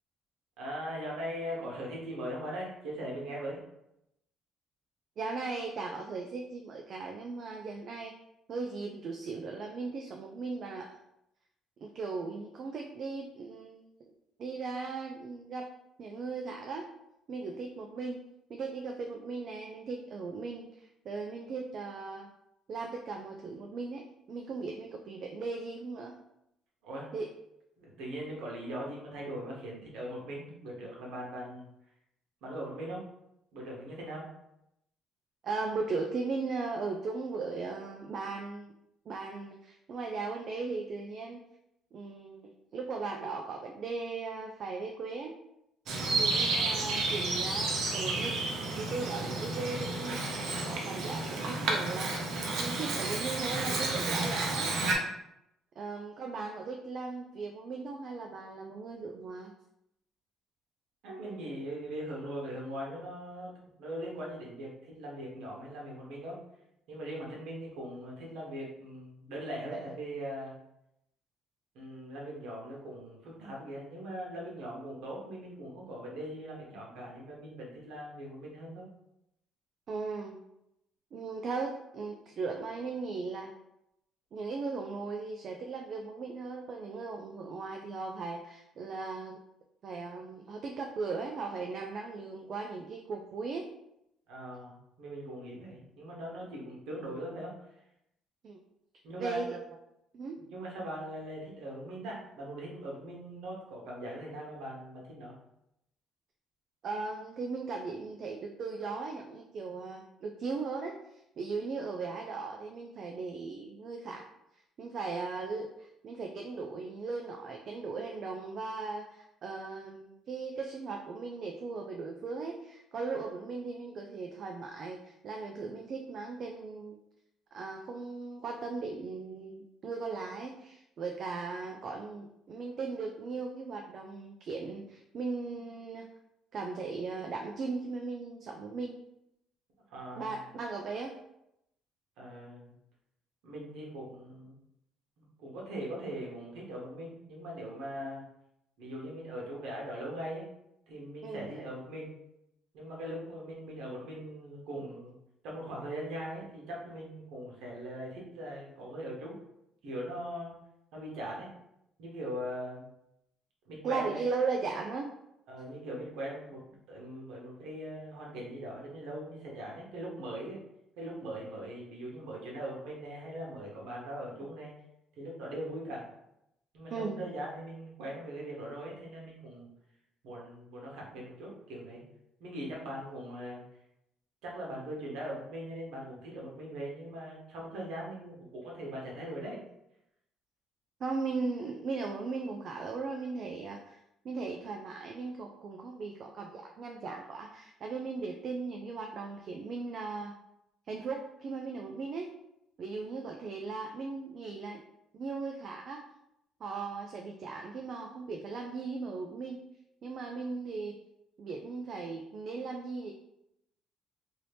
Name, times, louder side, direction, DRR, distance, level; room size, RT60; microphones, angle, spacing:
voice 1, 0.6-3.6 26.8-27.1 27.8-31.7 32.4-33.0 33.5-34.3 61.0-63.5 63.8-66.4 66.9-70.5 71.7-78.9 94.3-97.5 99.0-99.4 100.5-105.3 139.9-140.4 142.2-142.7 143.4-144.6 145.2-148.2 148.8-150.5 150.9-152.1 152.7-155.1 155.4-159.4 159.8-160.5 160.9-161.5 162.0-162.9 163.6-164.2 165.5-170.6 171.0-174.7 175.2-176.1 176.7-179.7 180.2-182.1 182.4-183.6 184.4-189.6, right 1 dB, 80° right, -2 dB, 1.0 m, -40 dB
voice 2, 5.2-8.1 8.5-11.0 11.8-13.8 14.4-15.7 16.0-16.9 17.3-18.2 18.5-22.3 22.7-26.2 27.1-27.3 35.4-38.7 39.1-41.4 41.9-45.4 46.0-48.4 48.8-50.2 50.7-52.2 52.6-54.7 55.8-59.5 61.3-61.6 69.7-69.8 79.9-80.4 81.1-83.5 84.3-89.4 89.8-93.7 98.4-98.6 99.2-99.6 100.1-100.4 106.8-114.2 114.8-127.0 127.5-136.1 136.5-139.0 140.1-141.1 151.2-151.7 163.8-165.1 176.9-177.3 191.0-194.0 194.2-200.3 200.9-202.3 202.8-204.8 205.1-206.1 206.6-209.6 210.0-211.0 211.4-213.1, right 4 dB, 40° right, 2 dB, 0.3 m, -38 dB
Bird vocalization bird call bird song, 45.9-54.9, right 2 dB, 60° right, 0.7 m, -31 dB
2.8 x 2.6 x 3.3 m, 0.82 s
cardioid pair, 160°, 0 cm